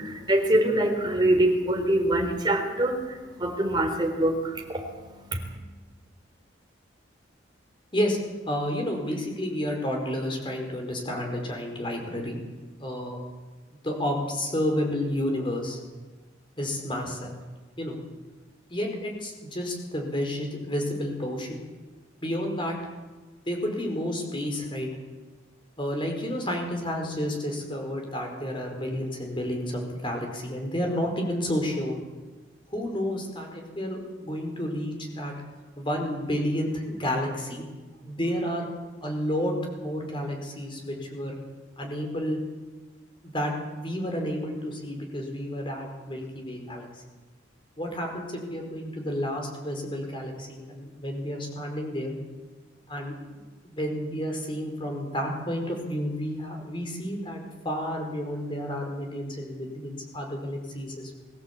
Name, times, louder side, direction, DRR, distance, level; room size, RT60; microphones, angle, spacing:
voice 1, 0.0-5.6, right 1 dB, 20° right, 2 dB, 3.6 m, -25 dB
voice 2, 8.5-12.4 12.8-13.2 13.8-15.8 16.6-17.3 17.8-18.0 18.7-21.6 22.2-22.8 23.4-24.9 25.8-31.9 32.7-35.3 35.8-37.6 38.0-38.7 39.0-41.4 41.8-42.4 43.2-47.0 47.8-52.1 52.9-53.1 53.6-61.2, equal, 25° left, 2 dB, 5.1 m, -30 dB
22.0 x 16.5 x 8.6 m, 1.3 s
head